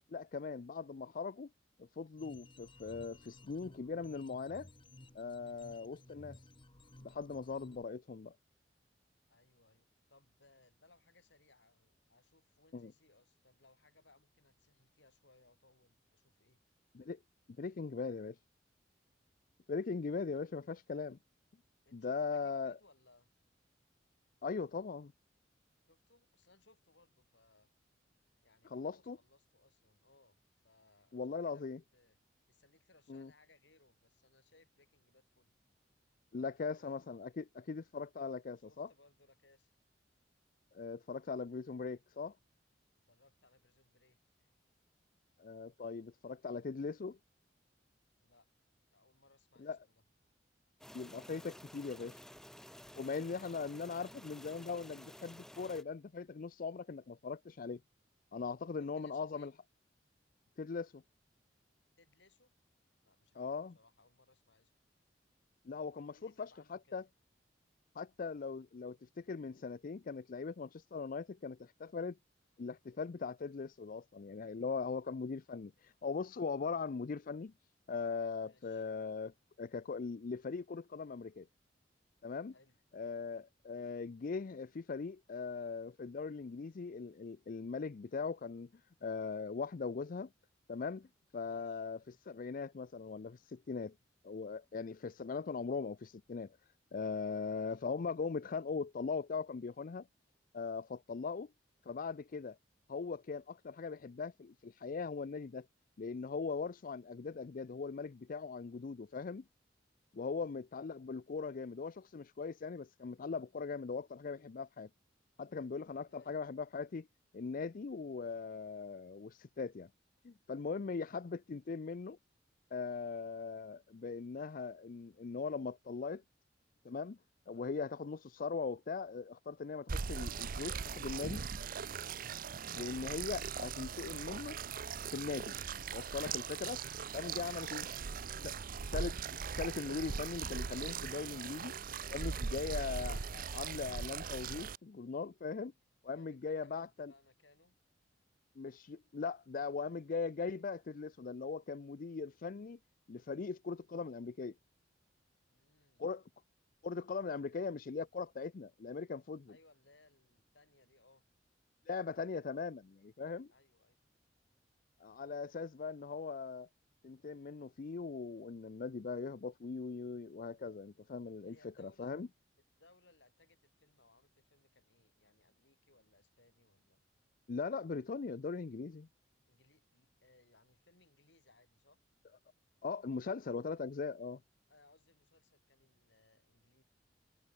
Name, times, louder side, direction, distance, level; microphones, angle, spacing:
voice 1, 0.1-1.5 1.8-4.7 5.1-6.4 7.0-8.4 12.7-12.9 16.9-17.2 17.6-18.4 19.7-21.2 21.9-22.8 24.4-25.1 28.6-29.2 31.1-31.8 33.1-33.3 36.3-38.9 40.7-42.3 45.4-47.2 49.6-49.8 50.9-52.2 53.0-57.8 58.3-59.5 60.6-61.0 63.4-63.7 65.7-67.0 68.0-72.2 72.6-77.5 77.9-81.5 82.2-82.5 82.9-90.3 90.7-91.1 91.3-93.9 94.2-96.6 96.9-100.1 100.5-101.5 101.9-102.6 102.9-105.7 106.0-109.4 110.1-114.9 115.4-117.1 117.3-119.9 120.2-122.2 122.7-126.2 126.8-127.2 127.5-131.4 132.7-134.6 135.1-135.6 135.9-136.8 137.1-137.9 138.4-138.6 138.8-139.2 139.5-141.7 142.1-145.7 146.0-147.1 148.6-152.8 153.1-154.5 156.0-156.2 156.8-159.5 161.9-163.5 165.0-166.7 167.0-172.3 177.5-179.1 182.8-184.4, left 5 dB, 50° left, 0.4 m, -40 dB
sound 1, 2.2-7.8, left 1 dB, 30° left, 1.9 m, -57 dB
voice 2, 9.3-16.6 21.8-23.3 25.9-27.7 28.4-30.4 30.6-31.6 31.9-32.2 32.5-35.5 36.3-37.0 38.6-39.7 43.1-44.5 48.2-48.5 48.9-50.0 58.6-59.5 61.9-62.5 63.0-64.7 66.1-67.0 78.4-78.9 82.5-82.8 91.4-91.9 97.2-97.8 110.1-110.5 115.9-116.3 127.5-127.8 132.5-132.8 137.2-138.6 146.1-147.7 155.5-156.1 159.5-161.2 163.5-164.0 171.4-172.2 172.8-177.0 179.4-182.0 184.7-186.8, left 2 dB, 70° left, 5.0 m, -67 dB
sound 2, 50.8-55.8, equal, 5° left, 1.1 m, -54 dB
sound 3, 129.9-144.8, right 6 dB, 50° right, 0.6 m, -40 dB
head